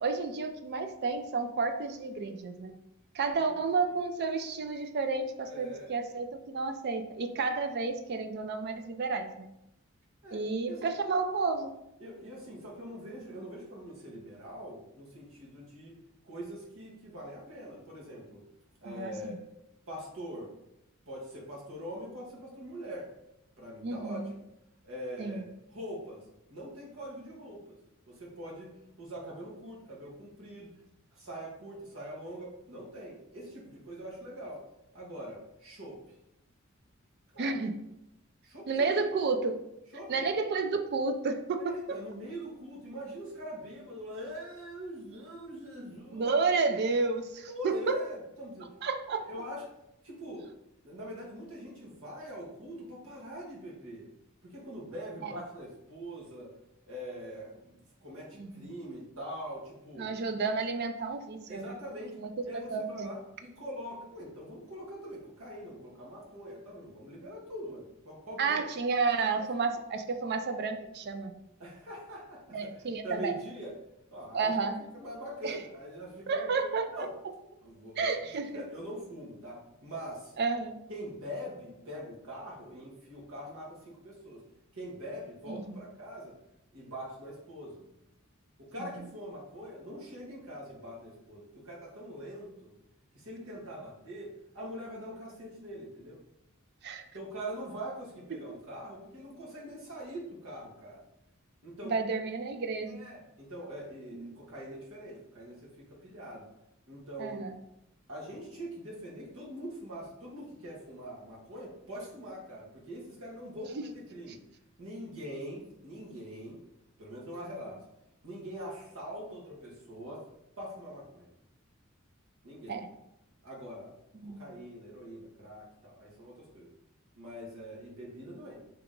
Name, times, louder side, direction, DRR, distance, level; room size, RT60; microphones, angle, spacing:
voice 1, 0.0-2.7 3.1-9.5 10.3-11.7 18.8-19.4 23.8-24.3 25.2-25.4 37.4-37.8 38.7-39.6 40.1-41.8 46.1-48.0 48.8-49.3 55.2-55.3 58.3-58.7 60.0-61.7 62.2-63.1 68.4-71.3 72.5-73.3 74.3-74.8 75.4-75.6 76.3-77.1 78.0-78.6 80.4-80.8 85.5-85.9 96.8-97.0 101.8-103.0 104.1-104.4 107.2-107.6 122.7-122.9 124.1-124.4, right 4 dB, 50° right, 7 dB, 0.4 m, -31 dB
voice 2, 3.5-4.0 5.4-5.9 10.2-10.4 10.7-10.9 12.0-15.9 16.2-18.4 18.8-19.4 19.9-20.5 21.1-23.1 23.6-24.5 24.8-26.2 26.5-27.8 28.1-30.7 31.1-34.6 34.9-36.0 37.3-37.5 38.4-38.9 39.9-40.3 41.6-46.4 47.5-48.7 49.2-49.6 50.0-50.5 50.8-54.1 54.4-56.5 56.9-60.1 61.5-62.2 62.4-68.7 69.3-69.4 71.6-72.7 73.0-73.7 74.1-76.7 76.9-77.1 77.6-78.1 78.4-80.3 80.9-84.4 84.7-86.4 86.7-87.9 88.6-92.7 93.1-96.2 97.1-101.0 101.6-101.9 102.8-106.5 106.9-107.4 108.1-114.4 114.8-116.6 117.0-117.8 118.2-120.2 120.6-121.3 122.4-122.8 123.4-123.9 124.2-126.7 127.2-128.6, equal, 85° right, -4 dB, 1.3 m, -43 dB
3.4 x 2.9 x 3.7 m, 0.84 s
head